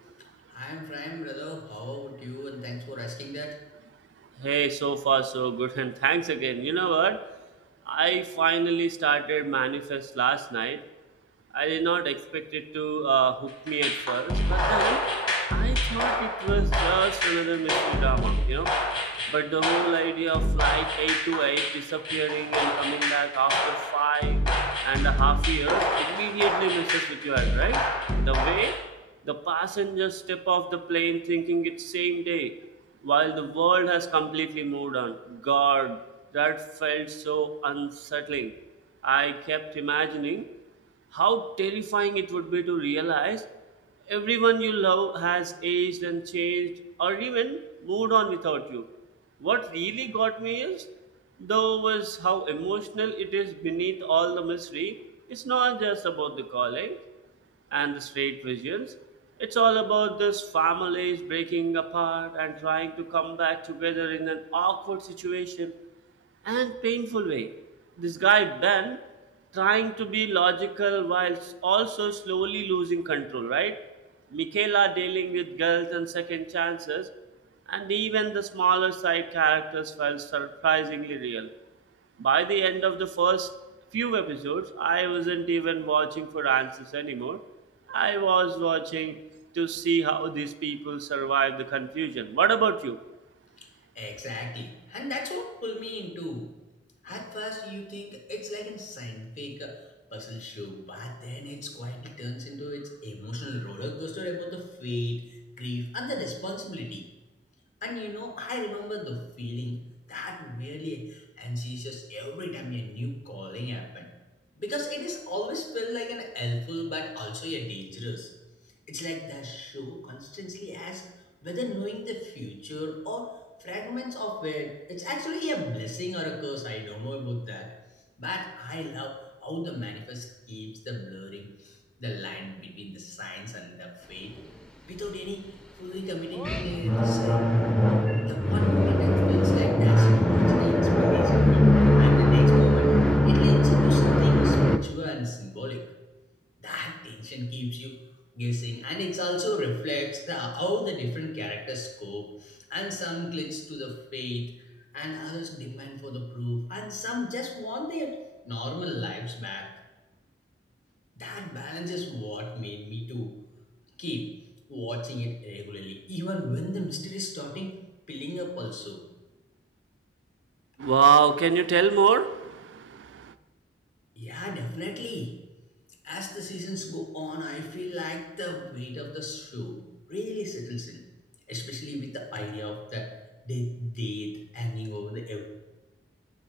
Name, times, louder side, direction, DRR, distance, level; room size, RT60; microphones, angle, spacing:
voice 1, 0.5-3.6 93.9-96.5 97.0-99.8 100.1-105.3 105.6-107.0 107.8-114.1 114.6-118.3 118.9-121.0 121.4-123.3 123.6-127.7 128.2-134.4 134.8-137.6 138.3-142.9 143.2-145.9 146.6-148.0 148.4-154.7 154.9-158.2 158.4-159.7 161.2-163.3 164.0-164.3 164.7-167.8 168.1-169.1 174.2-175.4 176.0-181.0 181.5-183.2 183.4-185.5, left 1 dB, 45° left, 3 dB, 1.1 m, -35 dB
voice 2, 4.4-7.2 7.9-10.8 11.5-15.0 15.5-18.7 19.3-24.4 24.8-27.8 28.2-28.7 29.2-32.5 33.0-36.0 36.3-38.5 39.0-40.4 41.1-43.4 44.1-46.7 47.0-48.8 49.4-50.9 51.4-55.0 55.3-57.0 57.7-58.9 59.4-65.7 66.4-67.5 68.0-69.0 69.5-73.8 74.3-77.1 77.7-81.5 82.2-83.5 83.9-87.4 87.9-89.2 89.5-93.0 170.8-173.3, right 7 dB, 75° right, 12 dB, 0.3 m, -26 dB
sound 1, 13.7-28.8, left 1 dB, 25° left, 1.2 m, -26 dB
sound 2, 136.4-144.8, left 1 dB, 5° left, 0.3 m, -20 dB
7.4 x 5.5 x 4.7 m, 1.1 s
head